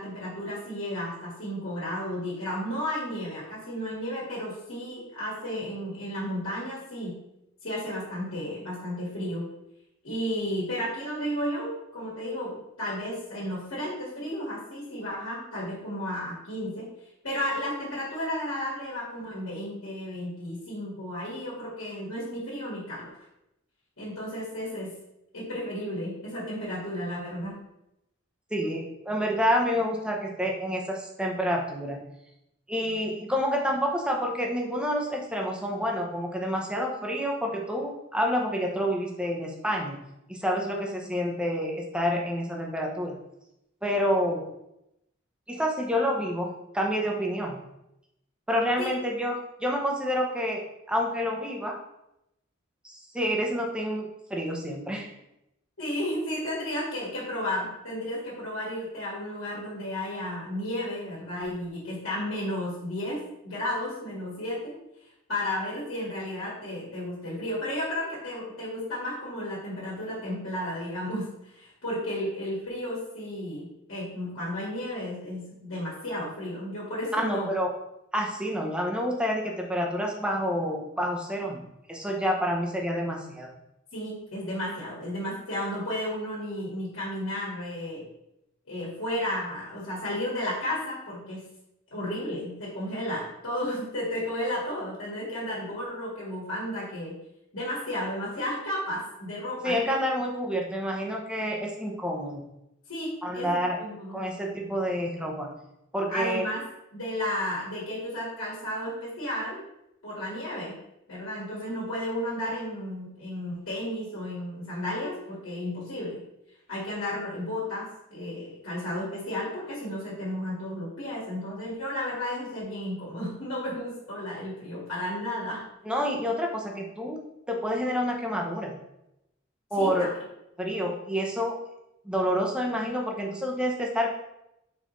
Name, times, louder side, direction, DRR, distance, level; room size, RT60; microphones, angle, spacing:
voice 1, 0.0-7.1 7.6-9.4 10.0-16.9 17.2-23.2 24.0-24.9 25.3-27.6 48.8-48.9 55.8-63.2 63.4-64.7 65.3-77.5 83.9-88.0 88.7-91.4 91.9-97.2 97.5-100.0 102.9-104.2 106.1-106.6 106.9-109.6 110.0-110.8 111.1-116.2 116.7-125.6 129.8-130.1, left 1 dB, 75° left, -8 dB, 1.6 m, -33 dB
voice 2, 28.5-32.0 32.7-40.0 40.3-43.1 43.8-44.4 45.5-46.5 46.7-47.6 48.5-51.8 52.8-55.1 77.1-77.7 78.1-81.6 81.9-83.6 99.6-102.5 103.2-103.8 104.1-105.5 105.9-106.4 125.8-127.2 127.5-128.8 129.7-130.1 130.6-131.6 132.0-134.2, equal, 5° right, 0 dB, 0.6 m, -28 dB
4.2 x 4.0 x 3.0 m, 0.84 s
head